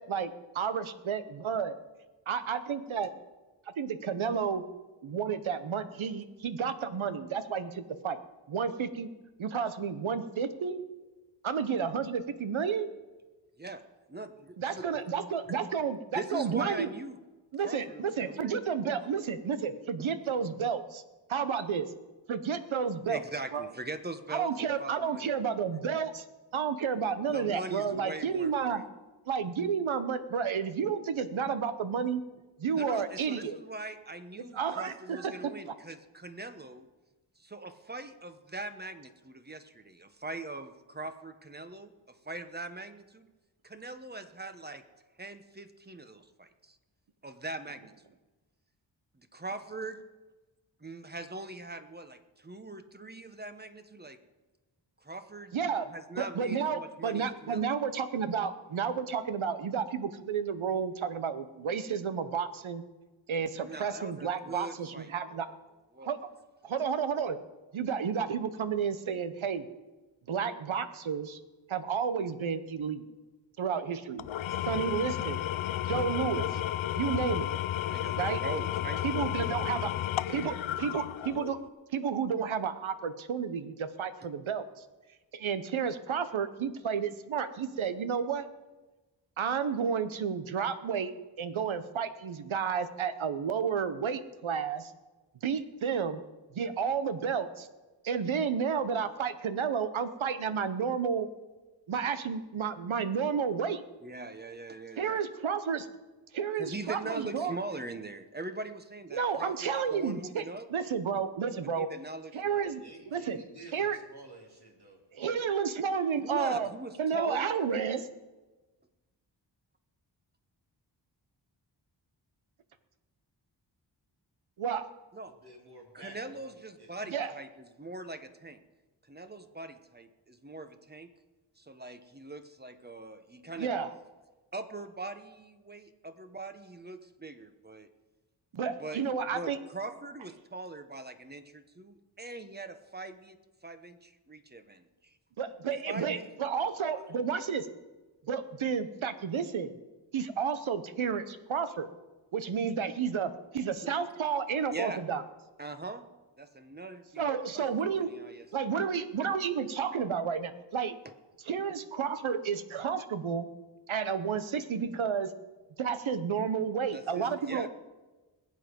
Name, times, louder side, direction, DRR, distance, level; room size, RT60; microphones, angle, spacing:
voice 1, 0.0-1.7 2.3-3.1 3.8-4.6 5.0-8.2 8.5-9.1 9.4-10.8 11.4-12.9 14.6-16.9 17.5-21.0 21.3-21.9 22.3-23.2 23.5-23.7 24.3-26.2 26.5-28.8 29.3-32.2 32.6-33.6 34.5-35.3 35.7-35.8 55.5-55.9 56.2-62.8 63.3-65.5 66.0-66.3 66.6-67.4 67.7-69.6 70.3-71.4 71.7-73.1 73.6-74.2 74.7-75.4 75.9-76.6 76.9-77.5 78.2-78.4 79.0-79.9 80.3-81.6 81.9-84.7 85.3-88.5 89.4-91.1 91.4-94.9 95.4-96.2 96.5-97.7 98.0-101.3 101.9-103.8 105.0-105.9 106.3-107.5 109.1-110.4 110.7-111.9 112.3-112.8 113.1-113.4 113.7-114.0 115.1-116.7 117.0-118.1 124.6-124.8 127.1-127.3 133.6-133.9 138.5-139.6 145.4-147.7 148.3-149.8 150.1-151.9 152.3-155.2 157.2-158.1 158.5-161.0 161.5-163.5 163.9-165.3 165.8-167.7, right 6 dB, 80° right, 12 dB, 1.0 m, -31 dB
voice 2, 16.1-17.2 17.6-18.6 23.1-25.3 27.3-28.8 32.8-36.9 37.4-41.9 42.2-43.3 43.6-44.8 45.2-46.8 47.2-47.9 49.1-50.0 50.8-54.2 55.0-55.5 55.9-57.7 63.6-65.4 65.9-66.1 77.8-79.6 104.0-105.2 106.6-110.6 111.7-112.8 116.2-117.7 125.1-125.3 125.9-128.6 129.1-131.1 131.6-133.7 134.5-137.9 138.8-143.4 143.6-145.2 145.9-146.3 146.8-147.1 153.8-154.0 154.7-155.0 155.6-156.1 156.4-158.5 166.9-167.7, right 2 dB, 20° right, 9 dB, 1.0 m, -42 dB
Engine / Tools, 74.2-81.7, left 12 dB, 85° left, 0.6 m, -32 dB
voice 3, 112.5-115.0 125.4-126.5 126.8-126.9, right 2 dB, 55° right, 1 dB, 3.0 m, -51 dB
20.5 x 8.1 x 5.2 m, 1.2 s
wide cardioid pair, 75°, 47 cm